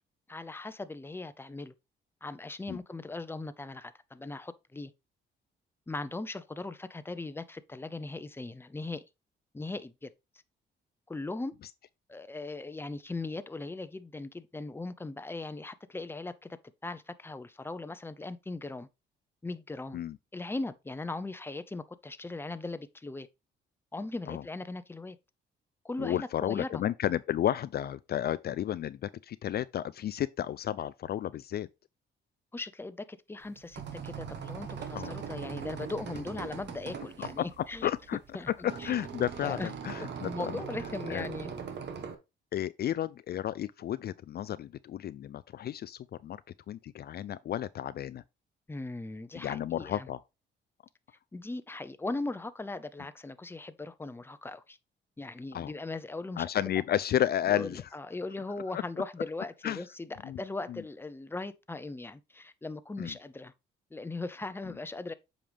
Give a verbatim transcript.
على حسب اللي هي هتعمله، عم عشان هي إمم. ممكن ما تبقاش ضامنة تعمل غدا، طَب أنا هاحُط ليه؟ ما عندهمش الخضار والفاكهة ده بيبات في التلاجة نهائي زيّنا، نهائي، نهائي بجد. كلّهم بس آآ يعني كميات قليلة جدًا، جدًا، وممكن بقى يعني حتى تلاقي العِلَب كده بتتباع الفاكهة والفراولة مثلًا تلاقيها ميتين جرام، مِيّة جرام، إمم. العنب، يعني أنا عمري في حياتي ما كنت أشتري العنب ده إلّا بالكيلوات، عمري ما لقيت آه. العنب هنا كيلوات، كلّه علب والفراولة صغيّرة. كمان كانت بالواحدة ت تقريبًا الباكيت فيه تلاتة فيه ستة أو سبعة الفراولة بالذات. تخُش تلاقي الباكيت فيه خمسة، ستة كده، طَب اللي هو أنتم بتهزروا آه. ده يعني ده أنا بادوقهم دول على مبدأ آكل يعني يعني ده فعلًا، ده فعلًا. الموضوع رخم آآ يعني. آآ إيه رج إيه رأيِك في وجهة النظر اللي بتقول إن ما تروحيش السوبر ماركت وأنتِ جعانة ولا تعبانة؟ إمم، دي يعني حقيقة. مرهقة. دي حقيقة، وأنا مرهقة لأ، ده إمم. بالعكس أنا جوزي يحب أروح وأنا مرهقة أوي، يعني آه، بيبقى مز أقول له: "مش عشان هتاخدها؟" يبقى الشِرا يقول أقل. لي آه، يقول لي: "هو هنروح دلوقتي بُصّي ده إمم، ده الوقت إمم. ال الright time يعني، لمّا أكون مش إمم. قادرة." لإني فعلًا ما إمم. بابقاش قادرة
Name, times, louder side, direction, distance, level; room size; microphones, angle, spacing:
voice 1, 0.3-1.7 2.2-4.9 5.9-9.0 9.5-10.1 11.1-11.5 12.1-16.6 16.8-18.9 19.4-20.0 20.3-23.3 23.9-25.2 25.8-26.8 32.5-37.9 38.3-39.0 39.4-39.7 40.0-41.5 48.7-50.1 51.3-54.8 55.2-56.5 57.5-63.5 63.9-65.1, left 2 dB, 10° left, 0.7 m, -39 dB
voice 2, 26.0-31.7 34.9-35.1 37.2-38.2 38.6-40.3 41.1-41.3 42.5-46.4 46.7-48.2 49.3-50.2 55.5-55.7 56.4-57.8 58.7-58.8 59.6-59.8 60.2-60.4 60.7-60.8 63.0-63.1, left 11 dB, 55° left, 0.4 m, -32 dB
sound 1, 33.4-42.1, right 6 dB, 60° right, 1.4 m, -41 dB
7.7 x 5.1 x 3.4 m
cardioid pair, 90°, 20 cm